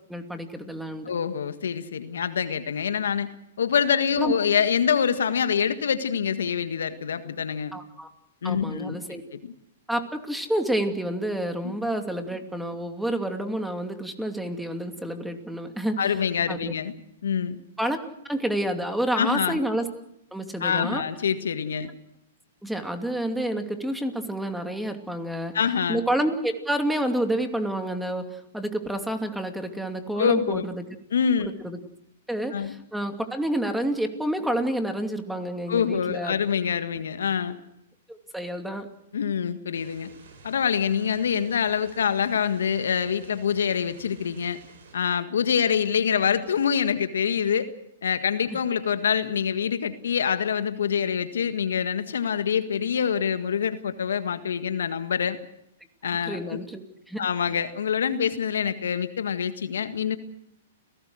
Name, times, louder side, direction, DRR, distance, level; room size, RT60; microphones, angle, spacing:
voice 1, 0.1-1.1 4.2-4.4 7.7-8.1 8.4-9.2 9.9-16.1 16.5-16.7 17.8-18.0 18.3-19.9 20.3-21.0 22.6-25.5 25.9-30.8 31.4-31.8 32.3-36.4 38.1-38.9 48.5-48.6 56.2-57.2, right 1 dB, 5° right, 6 dB, 2.7 m, -29 dB
voice 2, 1.0-3.3 3.6-7.7 8.4-9.5 16.0-16.9 17.2-17.6 19.2-19.6 20.6-21.9 25.5-26.0 30.2-30.7 31.1-31.5 32.5-32.7 35.7-37.6 39.1-40.1 40.4-44.6 44.9-47.7 48.0-55.4 56.0-56.6 57.2-60.2, left 7 dB, 75° left, 10 dB, 1.6 m, -25 dB
sound 1, 39.8-45.0, right 4 dB, 70° right, 8.0 m, -51 dB
29.5 x 18.0 x 6.4 m, 0.78 s
hypercardioid pair, 120°, 0 cm